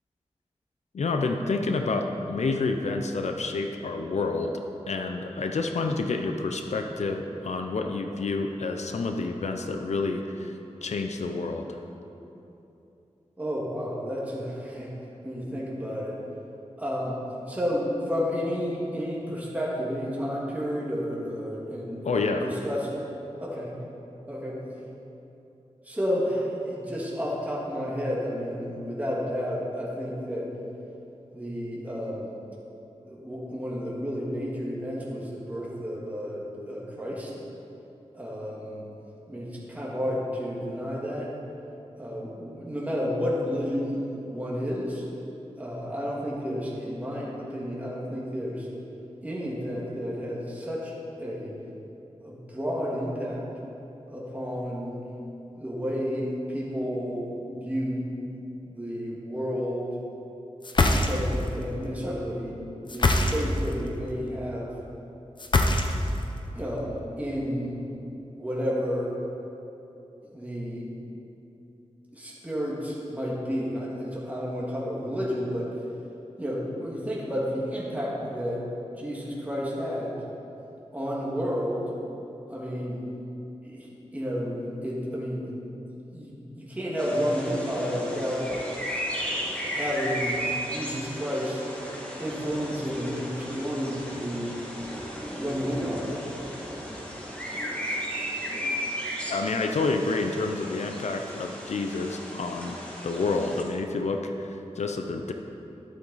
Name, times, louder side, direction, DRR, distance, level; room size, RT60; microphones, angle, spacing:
voice 1, 0.9-4.5 4.9-11.8 22.0-22.5 99.3-102.8 103.0-105.3, left 3 dB, 80° left, 5 dB, 0.6 m, -29 dB
voice 2, 13.4-14.9 15.2-16.2 16.8-17.2 17.5-22.9 23.4-23.7 24.3-24.6 25.8-30.5 31.3-32.3 33.0-37.3 38.1-38.8 39.3-41.3 42.0-45.0 45.5-48.7 49.2-50.9 51.2-51.5 52.2-53.4 54.1-55.0 55.5-58.1 58.6-59.9 61.1-62.6 62.9-64.7 66.5-67.7 68.4-69.1 70.2-70.9 72.1-75.7 76.4-78.6 79.0-80.1 80.9-81.8 82.5-83.0 83.6-85.5 86.1-88.4 89.7-90.4 90.7-91.6 92.2-94.5 95.4-96.1, equal, 15° right, -5 dB, 2.0 m, -31 dB
sound 1, 60.6-61.5 62.9-63.7 65.4-66.2, left 2 dB, 45° left, 0.8 m, -23 dB
sound 2, 87.0-103.6, equal, 10° left, 1.9 m, -34 dB
12.0 x 8.4 x 4.1 m, 2.9 s
wide cardioid pair, 70°, 12 cm